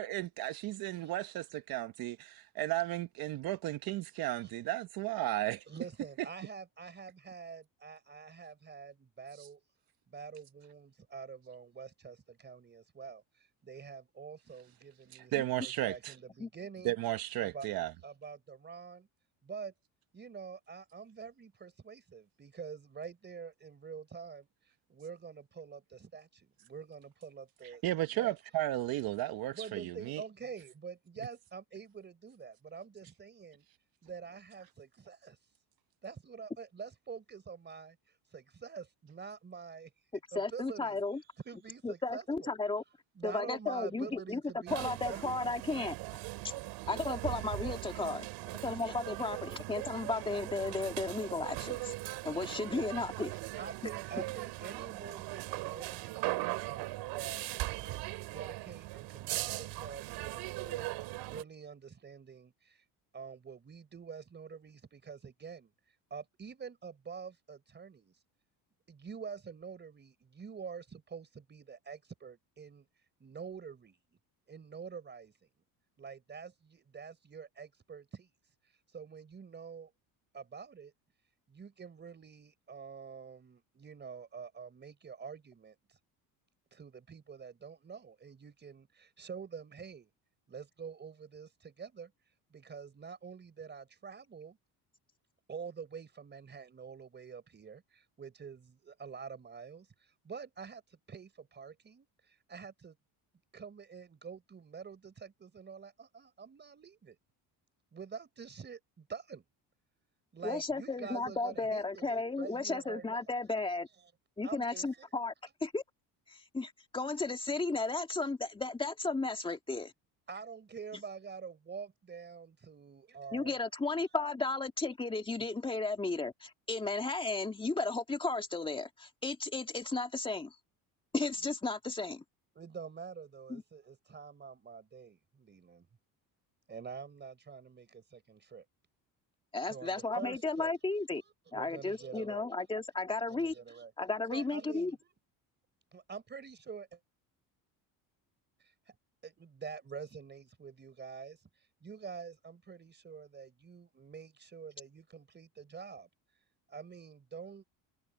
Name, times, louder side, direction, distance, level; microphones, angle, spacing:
voice 1, 0.0-5.6 9.4-9.5 15.1-16.1 16.8-17.9 27.8-30.2, right 16 dB, 60° right, 1.0 m, -34 dB
voice 2, 5.7-9.6 10.1-17.0 17.4-17.7 18.0-19.1 19.4-19.7 20.1-24.5 24.9-28.3 29.5-33.6 34.0-35.4 36.0-38.0 38.3-39.9 40.3-41.0 41.4-42.5 43.2-45.2 53.6-57.5 57.8-60.9 61.2-62.8 63.1-65.7 66.1-68.1 68.9-72.9 73.2-74.0 74.5-75.3 76.0-78.3 78.9-79.9 80.3-80.9 81.5-86.0 86.7-90.1 90.5-92.1 92.5-94.6 95.5-102.9 103.5-107.2 107.9-109.4 110.3-113.2 114.0-114.1 114.4-115.1 120.3-123.6 132.5-135.9 136.7-138.6 139.7-140.7 141.5-142.6 143.2-143.9 144.3-145.1 145.9-147.0 148.6-148.7 149.2-156.1 156.7-157.6, right 6 dB, 25° right, 4.3 m, -47 dB
voice 3, 40.4-41.2 41.8-42.8 43.2-44.4 44.7-45.9 46.9-48.3 48.6-51.9 52.2-53.3 110.4-113.9 114.4-115.3 115.6-115.8 116.3-119.9 123.3-130.6 131.1-132.2 133.5-133.6 139.5-141.2 141.5-143.5 144.0-144.9, left 3 dB, 10° left, 2.2 m, -34 dB
sound 1, 44.7-61.4, right 20 dB, 85° right, 3.7 m, -39 dB
cardioid pair, 145°, 40 cm